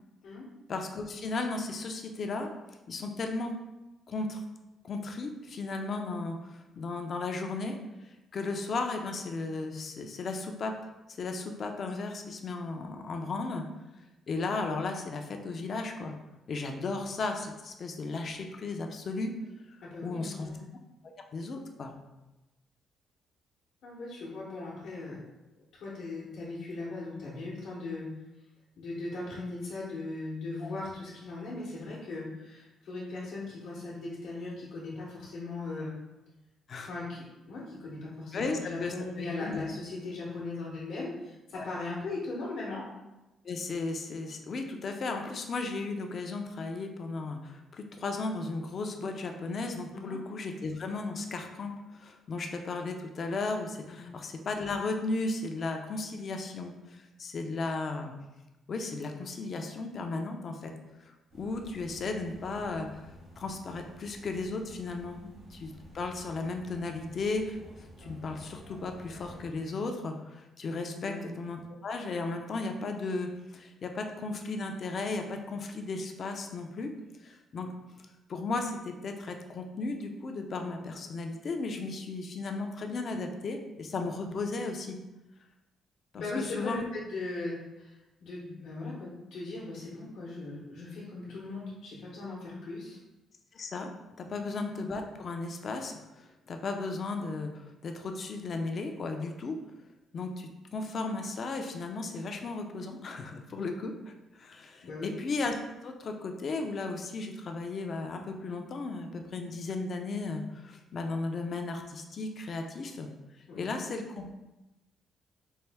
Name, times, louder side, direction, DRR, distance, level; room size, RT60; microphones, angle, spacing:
voice 1, 0.7-2.5 2.9-3.5 4.1-4.4 4.8-7.8 8.0-10.7 11.1-13.7 14.3-16.2 16.5-19.3 20.0-20.5 21.3-21.9 30.6-30.7 36.7-36.9 38.3-39.6 41.5-41.7 43.4-58.1 58.7-60.7 61.0-63.0 63.4-65.2 65.5-76.9 77.2-77.7 78.3-85.0 86.1-86.8 93.5-93.9 94.2-99.6 100.1-104.1 104.4-105.5 105.8-113.1 113.6-114.3, left 3 dB, 50° left, 4 dB, 0.5 m, -35 dB
voice 2, 19.8-20.6 23.8-25.2 25.7-28.1 28.8-35.9 36.8-42.8 49.9-50.2 53.9-54.1 64.9-65.3 70.9-71.3 86.2-87.9 88.2-93.0 104.8-105.1 113.5-113.8, left 2 dB, 75° left, -7 dB, 0.9 m, -38 dB
sound 1, 61.3-69.5, equal, 70° right, 1.5 m, -51 dB
4.3 x 2.1 x 3.4 m, 1.0 s
cardioid pair, 90°, 0 cm